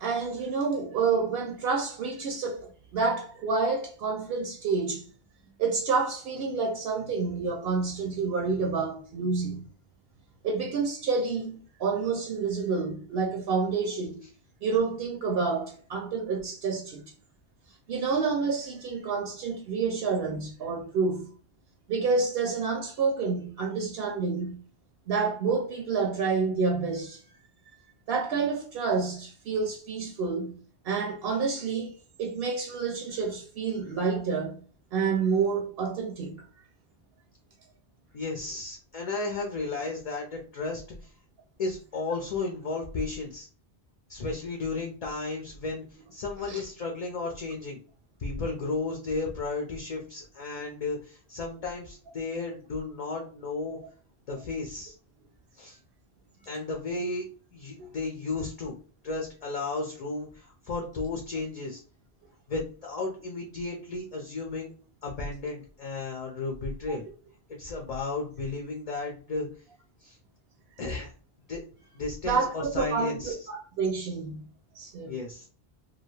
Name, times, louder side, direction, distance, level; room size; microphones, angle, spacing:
voice 1, 0.0-5.1 5.6-9.6 10.4-14.2 14.6-17.0 17.9-21.3 21.9-24.6 25.1-27.2 28.1-30.5 30.8-31.9 32.2-34.6 34.9-36.3 46.5-46.6 57.8-57.9 72.2-74.4 74.8-75.2, right 4 dB, 70° right, 0.8 m, -28 dB
voice 2, 38.1-41.1 41.6-43.5 44.1-47.8 48.2-53.8 54.3-54.9 55.6-55.8 56.5-57.2 57.5-58.7 59.0-61.8 62.5-64.7 65.0-67.1 67.6-69.5 70.0-70.2 70.8-71.1 71.5-71.6 71.9-73.3 75.0-75.5, left 3 dB, 50° left, 0.5 m, -34 dB
2.6 x 2.3 x 3.2 m
omnidirectional pair, 1.1 m